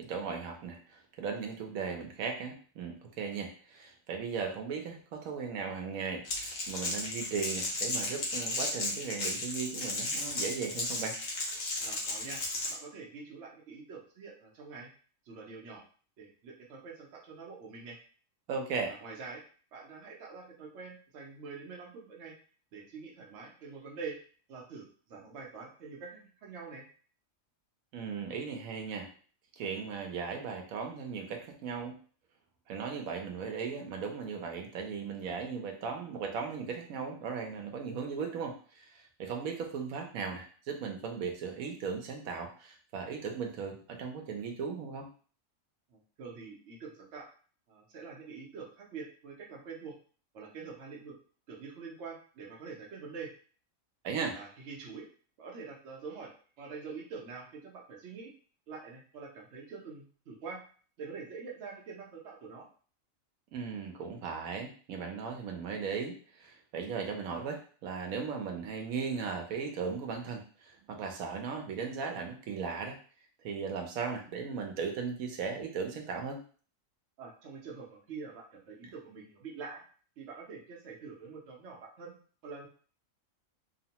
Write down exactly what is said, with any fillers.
trong ngồi học nè, cho đến những chủ đề mình khác á. Ừm, ok nha. Vậy bây giờ không biết á, có thói quen nào hàng ngày mà mình nên duy trì nè, để mà giúp, ơ, quá trình cái rèn luyện tư duy của mình á, nó dễ dàng hơn không bạn? À, có nha. Bạn có thể ghi chú lại những cái ý tưởng xuất hiện ở trong ngày, dù là điều nhỏ, để luyện cái thói quen sáng tạo cho não bộ của mình này. Ok, Và ngoài ra ấy, bạn, à, hãy tạo ra cái thói quen dành mười đến mười lăm phút mỗi ngày để suy nghĩ thoải mái về một vấn đề, là thử giải một bài toán theo nhiều cách khác khác nhau này. ừm, ý này hay nha. Chuyện mà giải bài toán theo nhiều cách khác nhau, bạn nói như vậy mình mới để ý á, mà đúng là như vậy, tại vì mình giải nhiều bài toán, một bài toán có nhiều cách khác nhau, rõ ràng là nó có nhiều hướng giải quyết, đúng không? Vậy không biết có phương pháp nào nè, giúp mình phân biệt giữa ý tưởng sáng tạo và ý tưởng bình thường ở trong quá trình ghi chú không không? Ờ, thường thì ý tưởng sáng tạo, ờ, sẽ là những cái ý tưởng khác biệt với cách làm quen thuộc, hoặc là kết hợp hai lĩnh vực tưởng như không liên quan để mà có thể giải quyết vấn đề. Vậy ha? Và khi ghi chú ấy, bạn có thể đặt, ờ, dấu hỏi và đánh dấu ý tưởng nào khiến cho bạn phải suy nghĩ lại này, hoặc là cảm thấy chưa từng thử qua, để có thể dễ nhận ra cái tiềm năng sáng tạo của nó. Ừm, cũng phải, nghe bạn nói thì mình mới để ý. Vậy giờ cho mình hỏi với, là nếu mà mình hay nghi ngờ cái ý tưởng của bản thân, hoặc là sợ nó bị đánh giá là nó kỳ lạ đó, thì làm sao nè để mình tự tin chia sẻ ý tưởng sáng tạo hơn? Ờ, trong cái trường hợp mà khi mà bạn cảm thấy ý tưởng của mình nó bị lạ, thì bạn có thể chia sẻ thử với một nhóm nhỏ bạn thân, hoặc là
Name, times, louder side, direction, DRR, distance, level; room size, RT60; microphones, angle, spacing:
voice 1, 0.0-11.2 18.5-18.9 27.9-29.1 29.6-32.0 32.7-45.1 54.0-54.4 63.5-73.0 73.4-76.4 78.8-78.9, right 5 dB, 85° right, 3 dB, 1.0 m, -37 dB
Crackle, 6.2-12.7, left 2 dB, 70° left, 1.1 m, -34 dB
voice 2, 11.8-12.4 12.7-14.9 15.2-15.8 16.2-18.0 18.9-19.4 19.7-22.3 22.7-24.2 24.5-26.8 45.9-47.3 47.7-49.9 50.3-51.1 51.5-53.3 54.3-55.1 55.4-58.3 58.7-60.6 61.0-62.7 77.2-79.8 80.2-82.1 82.4-82.7, right 5 dB, 65° right, 0 dB, 0.9 m, -45 dB
2.9 x 2.1 x 2.8 m, 0.42 s
omnidirectional pair, 1.4 m